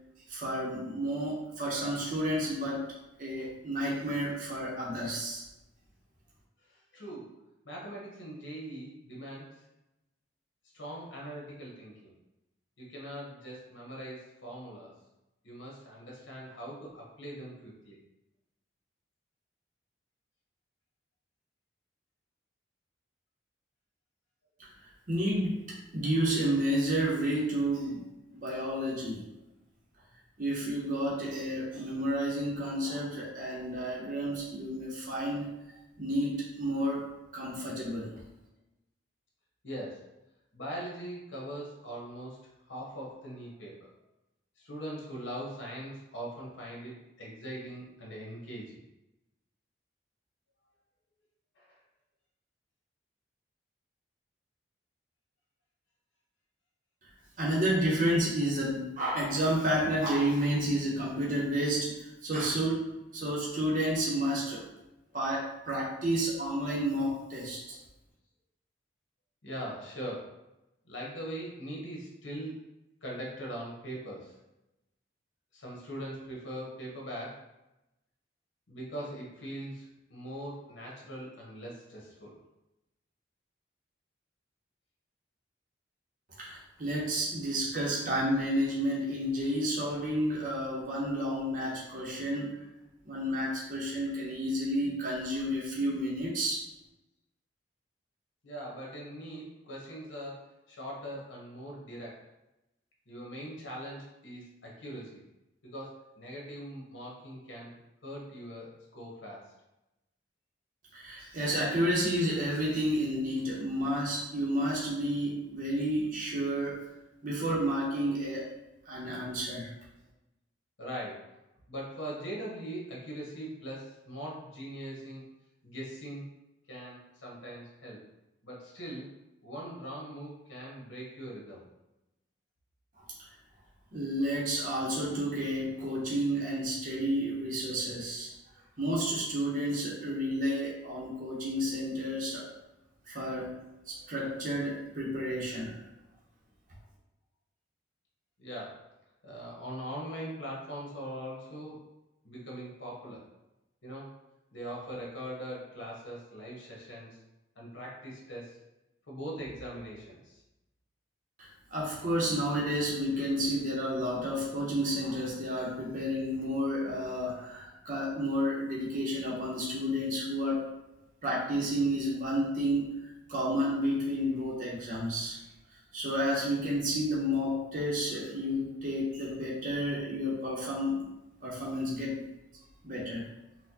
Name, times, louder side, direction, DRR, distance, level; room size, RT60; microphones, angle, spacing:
voice 1, 0.3-2.9 3.2-5.4 25.1-25.6 25.9-28.0 28.3-29.2 30.4-35.5 36.0-38.1 57.4-64.6 65.1-67.8 86.4-92.6 93.0-96.6 110.9-116.8 117.2-118.5 118.9-119.7 133.9-138.3 138.8-142.5 143.1-143.5 143.9-145.7 161.4-170.7 171.2-172.9 173.3-175.4 175.9-181.1 181.4-182.2 182.8-183.3, equal, 45° right, -6 dB, 0.7 m, -31 dB
voice 2, 6.7-9.6 10.7-12.1 12.8-14.9 15.4-18.0 39.6-40.1 40.5-42.4 42.7-43.9 44.6-48.8 51.6-51.7 67.7-67.8 69.4-70.3 70.8-72.6 73.0-74.4 75.5-77.4 78.7-82.3 98.4-102.2 103.1-105.2 105.6-107.7 108.0-109.5 120.8-121.2 121.7-125.2 125.6-126.2 126.7-128.0 128.4-129.1 129.4-131.6 138.6-138.7 144.0-144.1 148.4-148.8 149.2-151.8 152.2-153.3 153.8-154.1 154.5-157.2 157.6-158.6 159.1-160.4, equal, 80° left, -3 dB, 1.0 m, -41 dB
4.2 x 2.2 x 2.7 m, 0.94 s
head